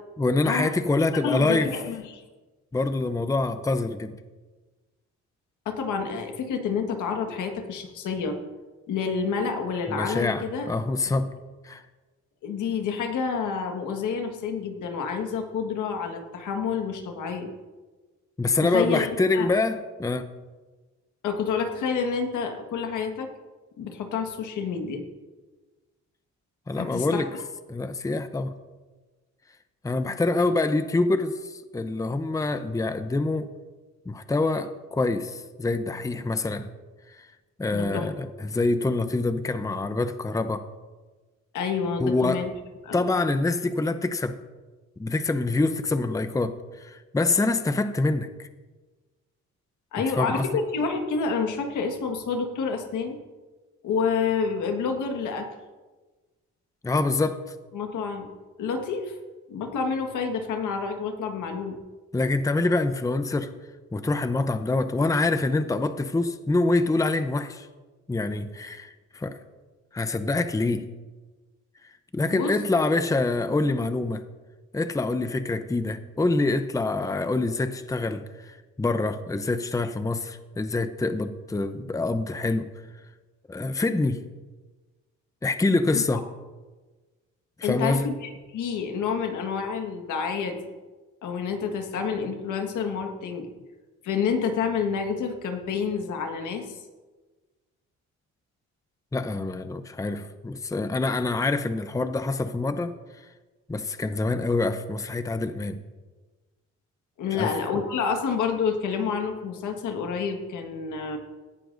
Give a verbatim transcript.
وان انا اه حياتي كلها تبقى سبب لايف، ذكاء مش برضو ده موضوع قذر جدا. اه طبعا. آه، فكرة ان انت تعرض حياتك الشخصية للملأ وللعلن مشاع كده، اه بالظبط. دي دي حاجة مؤذية نفسيا جدا، وعايزة قدرة على التحمل مش طبيعية. بس انا بقى تخيل انت، بحترم بقى اه. أنا كنت أقولك تخيل إن أنت كل حياتك بتحطها على السوشيال ميديا، لا ما بقول لك، هتستحمل؟ لا سياح طبعا. انا بحترم قوي بقى اليوتيوبرز اللي هم بيقدموا محتوى كويس زي الدحيح مثلا، اه آه زي تون لطيف ده بيتكلم عن عربيات الكهرباء. أيوه هو دوكيومنتري. طبعا الناس دي كلها بتكسب، بتكسب من فيوز، تكسب من لايكات، بس انا استفدت منك. انت أيوه فاهم على فكرة، قصدي؟ في واحد كده أنا مش فاكرة اسمه، بس هو دكتور أسنان وبلوجر لأكل اه بالظبط. مطاعم لطيف، بطلع منه فايدة فعلا، على رأيك بطلع بمعلومة. لكن تعملي بقى انفلونسر وتروح المطعم دوت وانا عارف ان انت قبضت فلوس، نو واي تقول عليه انه وحش يعني. ف هصدقك ليه؟ لكن بص، اطلع يا باشا قول لي معلومة، اطلع قول لي فكرة جديدة، قول لي اطلع قول لي ازاي تشتغل بره، ازاي تشتغل في مصر، ازاي تقبض قبض حلو. فدني، احكي لي قصة. انت فاهم عارف ان قصدي؟ في نوع من انواع الدعايه دي، او ان انت تستعمل انفلونسر ماركتنج في ان انت تعمل نيجاتيف كامبينز على ناس. لا انا أنا مش عارف، بس انا انا عارف ان الحوار ده حصل في مرة، بس كان زمان قوي بقى في مسرحية عادل امام. مش لا عارف. لا، وطلع اصلا برضو اتكلموا عنه في مسلسل قريب، كان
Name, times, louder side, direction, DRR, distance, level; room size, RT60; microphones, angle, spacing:
voice 1, 0.2-1.8 2.7-4.2 9.9-11.3 11.6-11.8 18.4-20.3 26.7-27.3 27.7-28.5 29.8-33.5 34.1-36.7 37.1-37.3 37.6-40.6 42.0-42.5 42.9-44.4 45.0-48.5 50.0-50.4 56.8-57.4 62.1-63.5 63.9-67.7 68.1-69.4 69.9-70.9 72.1-74.2 74.7-82.7 83.5-84.2 85.4-86.3 87.6-88.1 99.1-103.0 103.7-105.8 107.3-107.5, left 2 dB, 10° left, 10 dB, 0.7 m, -26 dB
voice 2, 1.2-2.2 5.7-8.4 8.9-10.7 11.1-11.2 12.4-17.5 18.6-19.5 21.2-23.3 23.8-25.0 26.8-27.2 37.7-38.1 41.5-42.5 42.8-43.1 49.9-53.2 53.8-55.5 57.7-58.3 58.6-59.2 59.5-61.8 72.3-72.6 85.9-86.0 87.6-90.6 91.2-93.5 94.0-96.8 107.2-111.2, left 5 dB, 80° left, 4 dB, 1.6 m, -28 dB
17.0 x 11.5 x 2.6 m, 1.3 s
cardioid pair, 90°, 30 cm